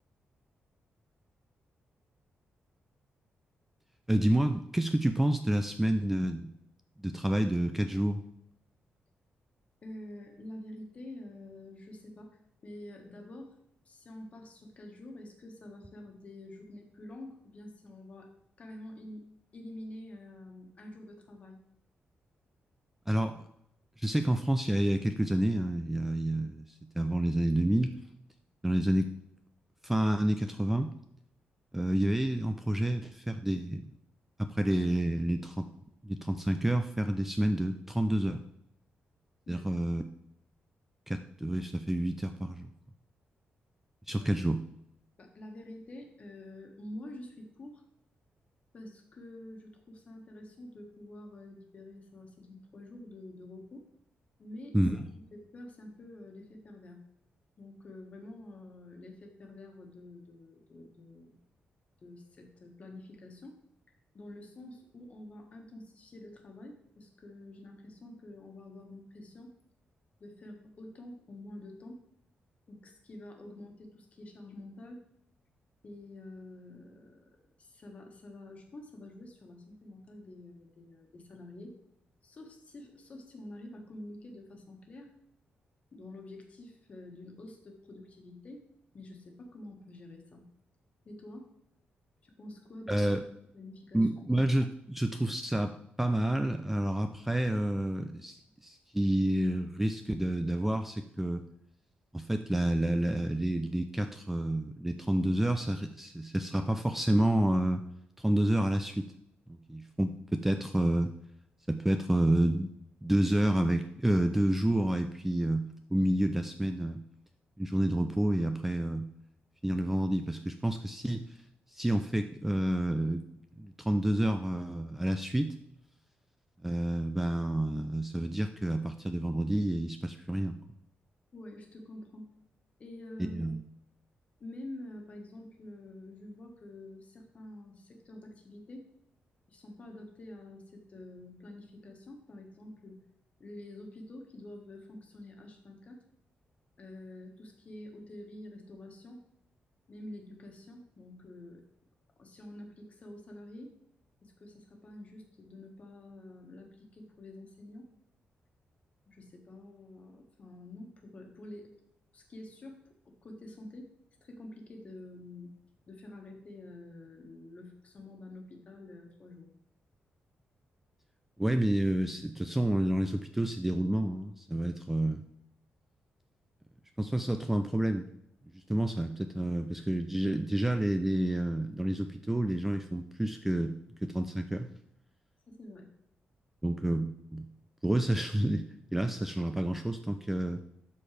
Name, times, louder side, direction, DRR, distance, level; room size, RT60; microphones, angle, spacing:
voice 1, 4.1-6.5 7.0-8.2 23.1-23.4 24.0-26.7 27.0-27.9 28.6-29.1 29.8-30.9 31.7-33.9 34.4-35.7 36.0-38.4 39.5-40.0 41.1-42.7 44.1-44.6 54.7-55.0 92.9-93.2 93.9-101.4 102.1-107.8 108.2-109.1 109.5-111.1 111.7-112.7 113.0-117.0 117.6-119.1 119.6-121.3 121.7-123.2 123.6-125.5 126.6-130.6 133.2-133.6 171.4-175.2 177.0-178.1 178.5-183.7 184.0-184.7 186.6-187.5 187.8-188.7 188.9-190.6, right 1 dB, 5° right, 7 dB, 0.3 m, -29 dB
voice 2, 9.8-13.6 13.8-18.3 18.6-19.3 19.5-21.6 39.5-39.7 44.1-44.3 45.2-47.8 48.7-53.9 54.4-54.8 55.3-57.0 57.6-61.4 62.0-63.6 64.1-69.5 70.2-72.0 72.7-75.0 75.8-77.3 77.6-81.7 82.2-85.1 85.9-88.7 88.9-90.4 91.0-91.5 92.2-93.0 93.5-94.1 131.3-132.3 132.8-133.4 134.4-138.9 139.5-143.0 143.4-146.0 146.8-149.2 149.9-151.6 152.2-153.7 154.2-157.9 159.1-161.7 162.1-163.9 164.2-165.6 165.9-169.5 185.5-185.9, left 1 dB, 35° left, 2 dB, 1.5 m, -48 dB
12.5 x 4.5 x 3.3 m, 0.75 s
wide cardioid pair, 155°, 4 cm